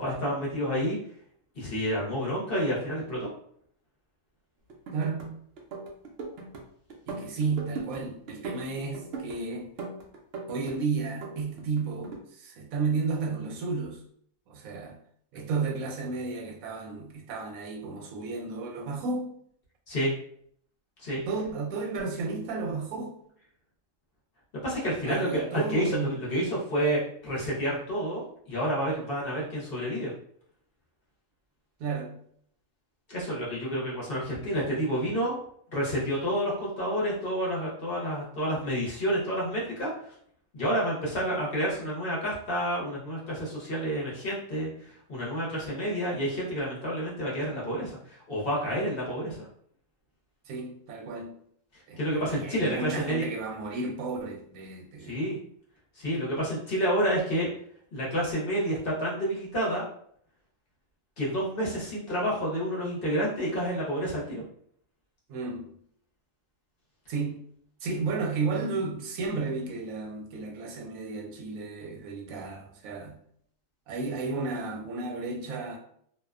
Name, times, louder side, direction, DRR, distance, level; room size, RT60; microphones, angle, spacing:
voice 1, 0.0-1.0 1.6-3.3 19.9-20.1 21.0-21.2 24.6-30.1 33.1-35.4 35.7-39.9 40.5-49.5 51.7-53.3 55.0-55.4 56.0-57.5 57.9-59.9 61.2-64.4, equal, 50° left, -5 dB, 0.9 m, -29 dB
sound 1, 4.7-5.3 5.6-6.6 6.9-8.0 8.3-9.4 9.8-10.8 11.1-12.2, right 4 dB, 65° right, 0.6 m, -39 dB
voice 2, 4.9-5.4 7.1-9.8 10.5-14.0 14.5-15.0 15.3-19.4 21.3-23.2 25.0-26.1 31.8-32.2 50.5-51.4 51.9-55.2 65.3-65.8 67.1-67.4 67.8-73.2 73.9-75.8, right 4 dB, 85° right, 2 dB, 1.0 m, -33 dB
2.5 x 2.1 x 2.3 m, 0.64 s
omnidirectional pair, 1.4 m